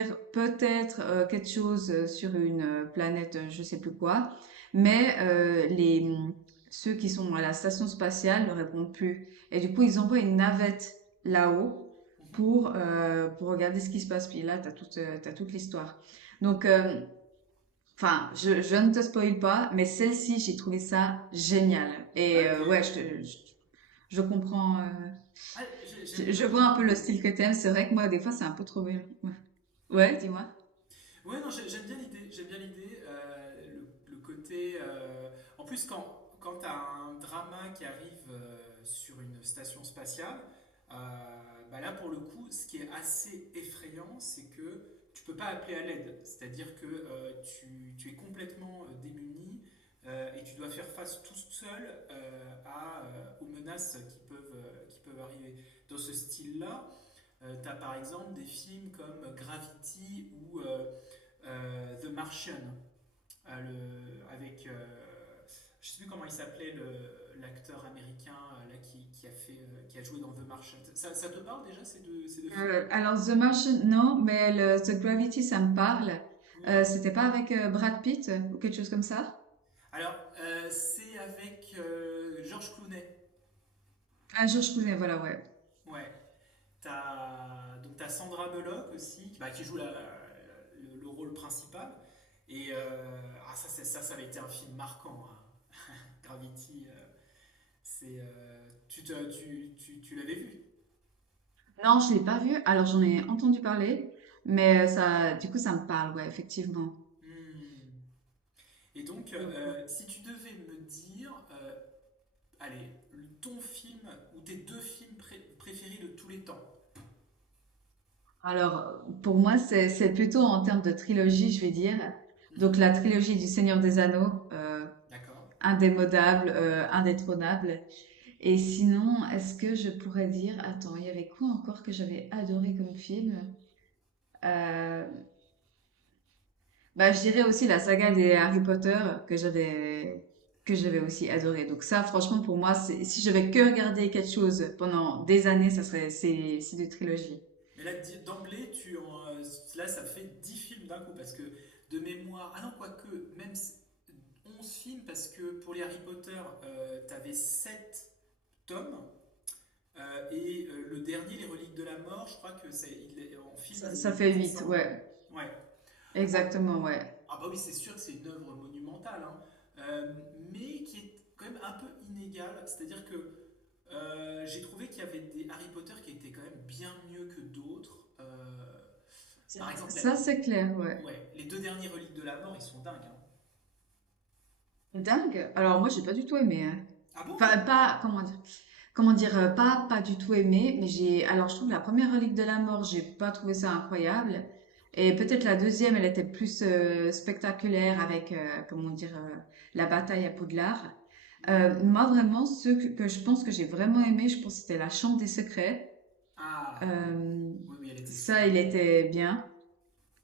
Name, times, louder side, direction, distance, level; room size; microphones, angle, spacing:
voice 1, 0.0-6.3 6.7-9.2 9.5-10.9 11.2-11.9 12.4-17.1 18.0-23.4 24.1-25.6 26.1-29.4 29.9-30.5 72.5-76.3 76.6-79.4 84.3-85.4 101.8-104.1 104.4-107.0 109.4-109.5 118.4-122.2 122.6-124.9 125.6-128.0 128.4-133.6 134.4-135.2 137.0-140.2 140.7-147.4 163.8-165.0 166.1-167.1 179.5-179.7 180.0-181.0 184.9-186.9 187.4-194.5 194.9-205.9 206.8-207.7 208.3-209.5, right 7 dB, 70° right, 0.3 m, -27 dB
voice 2, 12.2-12.5 22.3-22.8 25.5-27.0 29.9-30.1 30.9-62.8 63.4-72.7 76.5-76.9 79.8-83.2 84.2-84.4 85.8-100.6 102.9-103.1 107.2-108.1 108.6-111.9 112.6-117.1 119.3-119.4 122.5-122.8 125.0-125.5 147.7-153.7 154.1-158.0 158.7-159.1 159.5-159.6 159.9-164.9 165.3-166.6 167.3-173.4 173.8-180.3 181.0-183.3 187.1-187.6 201.4-201.7 206.4-207.2 207.7-208.3, equal, ahead, 2.8 m, -44 dB
16.0 x 8.2 x 2.3 m
head